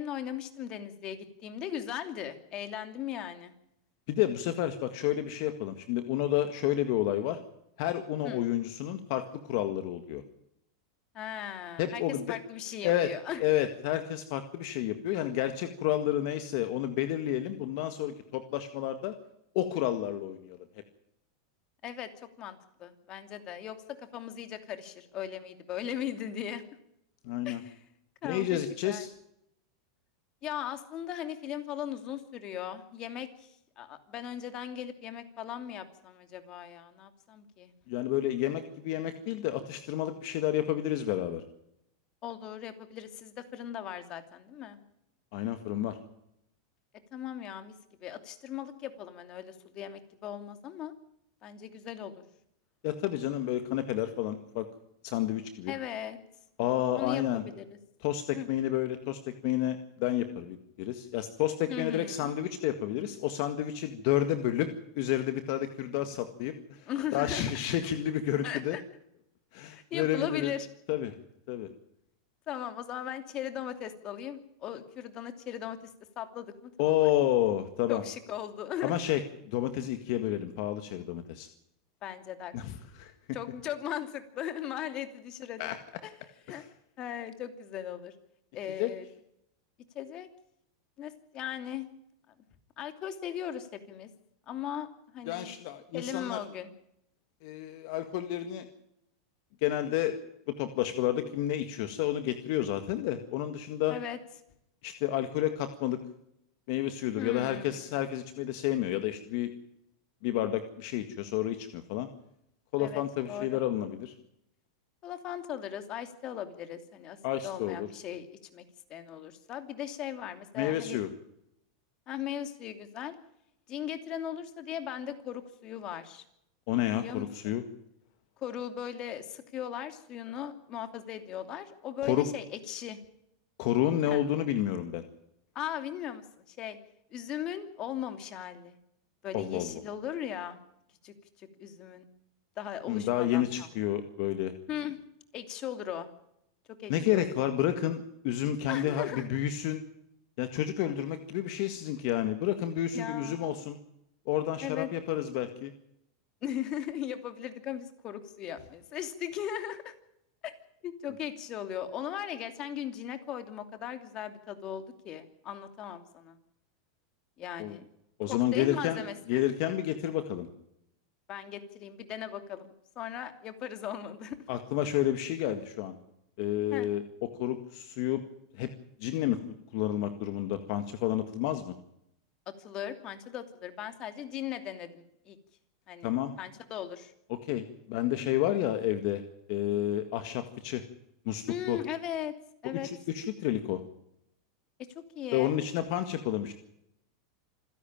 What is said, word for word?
oynamıştım Denizli'ye gittiğimde. Güzeldi. Eğlendim yani. Bir de bu sefer bak şöyle bir şey yapalım. Şimdi Uno'da şöyle bir olay var. Her Uno Hı. oyuncusunun farklı kuralları oluyor. Ha, Hep herkes o, farklı bir şey evet, yapıyor. Evet, herkes farklı bir şey yapıyor. Yani gerçek kuralları neyse onu belirleyelim. Bundan sonraki toplaşmalarda o kurallarla oynayalım hep. Evet, çok mantıklı bence de. Yoksa kafamız iyice karışır. Öyle miydi, böyle miydi diye. Aynen. Ne yiyeceğiz, içeceğiz? Ya aslında hani film falan uzun sürüyor. Yemek, ben önceden gelip yemek falan mı yapsam acaba ya? Ne yapsam ki? Yani böyle yemek gibi yemek değil de atıştırmalık bir şeyler yapabiliriz beraber. Olur, yapabiliriz. Sizde fırın da var zaten değil mi? Aynen, fırın var. E tamam ya, mis gibi. Atıştırmalık yapalım, hani öyle sulu yemek gibi olmaz ama bence güzel olur. Ya tabii canım, böyle kanepeler falan, ufak sandviç gibi. Evet. Aa, Onu aynen. yapabiliriz. Tost Hı. ekmeğini böyle tost ekmeğinden yapabiliriz. Ya tost ekmeğini Hı. direkt sandviç de yapabiliriz. O sandviçi dörde bölüp üzerinde bir tane kürdan saplayıp daha şekilli bir görüntüde yapılabilir. Tabii, tabii. Tamam, o zaman ben çeri domates de alayım. O kürdana çeri domatesi de sapladık mı? Tamam. Oo, tamam. Çok şık oldu. Ama şey, domatesi ikiye bölelim. Pahalı çeri domates. Bence de haklısın. Çok çok mantıklı. Maliyeti düşürelim. Evet, çok güzel olur. İçecek? Ee, içecek ne, yani alkol seviyoruz hepimiz ama hani yani işte, insanlar o gün. E, alkollerini genelde bu toplaşmalarda kim ne içiyorsa onu getiriyor zaten de. Onun dışında evet. işte alkole katmalık meyve suyudur hmm. ya da herkes herkes içmeyi de sevmiyor ya da işte bir bir bardak bir şey içiyor sonra içmiyor falan. Kola evet, fanta bir şeyler alınabilir. Kola fanta alırız, ice tea alabiliriz. Hani asitli olmayan bir şey içmek isteyen olursa. Bir de şey var mesela. Meyve hani, suyu. Ha, meyve suyu güzel. Cin getiren olursa diye bende koruk suyu var. O ne ya, Biliyor koruk musun? suyu? Koruğu böyle sıkıyorlar, suyunu muhafaza ediyorlar. O böyle koruk, şey ekşi. Koruğun ne ha. olduğunu bilmiyorum ben. Aa, bilmiyor musun? Şey, üzümün olmamış hali. Böyle Allah yeşil Allah. olur ya, küçük küçük üzümün. Daha Daha yeni falan. çıkıyor böyle. Hı, ekşi olur o. Çok ekşi. Ne gerek var? Bırakın üzüm kendi bir büyüsün. Ya çocuk öldürmek gibi bir şey sizinki yani. Bırakın büyüsün, ya. bir üzüm olsun. Oradan şarap evet. yaparız belki. Yapabilirdik ama biz koruk suyu yapmayı seçtik. Çok ekşi oluyor. Onu var ya, geçen gün cine koydum. O kadar güzel bir tadı oldu ki anlatamam sana. Yani. O, o zaman gelirken, gelirken bir getir bakalım. Ben getireyim, bir dene bakalım. Sonra yaparız, olmadı. Aklıma şöyle bir şey geldi şu an. Ee, o koruk suyu hep cinle mi kullanılmak durumunda? Pança falan atılmaz mı? Atılır, pança da atılır. Ben sadece cinle denedim ilk. Hani tamam. Pança da olur. Okey. Bende şey var ya evde, e, ahşap fıçı, musluklu. Hmm, evet, o evet. üç litrelik o. E çok iyi. Ve onun içine panç yapalım işte.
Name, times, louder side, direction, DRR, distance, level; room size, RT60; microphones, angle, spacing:
voice 1, 0.0-3.5 8.2-8.4 11.1-13.4 21.8-22.1 22.4-26.6 27.4-27.8 28.2-29.1 30.4-37.7 42.2-44.8 47.1-47.7 48.0-50.9 51.4-52.2 55.7-56.2 56.9-57.8 58.3-58.5 61.7-62.3 66.9-67.4 68.4-68.8 69.7-70.7 72.5-75.8 76.2-77.1 77.9-79.0 82.0-82.5 83.3-85.7 86.0-86.1 86.5-86.6 87.0-88.1 88.5-89.1 89.9-90.3 91.0-91.9 92.8-94.1 94.5-94.9 95.1-95.5 95.9-96.7 103.9-104.2 107.2-108.0 112.8-113.6 115.0-117.2 117.4-118.6 118.9-121.0 122.1-123.1 123.7-126.2 126.9-127.6 128.4-133.0 134.1-134.2 135.5-136.8 137.1-138.8 139.2-140.6 141.0-142.1 142.6-143.7 144.7-145.0 145.3-146.1 146.8-147.2 148.7-149.3 152.9-153.7 154.6-154.9 156.4-159.9 160.4-160.5 160.8-166.4 167.4-167.9 168.3-169.4 171.3-174.4 176.7-176.9 182.6-185.4 185.9-187.1 191.5-192.3 192.6-192.9 194.9-195.6, left 10 dB, 35° left, 8 dB, 2.8 m, -38 dB
voice 2, 4.1-7.4 7.8-10.2 11.8-12.4 12.8-13.1 13.4-19.1 19.6-20.6 27.2-27.6 28.2-29.1 37.9-41.4 45.3-46.0 52.8-54.7 55.0-55.7 56.6-57.4 58.0-64.7 65.0-68.8 69.5-70.5 70.9-71.2 71.5-71.7 76.8-78.0 78.8-79.2 79.5-81.5 82.5-83.1 85.6-85.8 86.5-86.7 88.8-88.9 95.3-96.4 97.4-98.7 99.6-100.1 100.6-104.0 104.8-106.0 106.7-109.5 110.2-112.1 112.7-114.1 117.2-117.9 120.6-121.1 126.7-127.6 132.0-132.3 133.6-135.0 139.3-139.8 142.9-144.5 146.9-149.8 150.4-153.8 154.3-155.7 167.6-167.8 168.2-169.0 169.3-170.5 174.5-176.0 176.4-178.2 178.5-178.7 179.0-179.4 179.7-181.7 186.0-186.3 187.3-189.2 189.5-190.8 191.3-191.8 193.1-193.8 195.3-196.5, left 13 dB, 60° left, 8 dB, 1.8 m, -30 dB
27.5 x 11.0 x 8.9 m, 0.77 s
supercardioid pair, 130°, 2 cm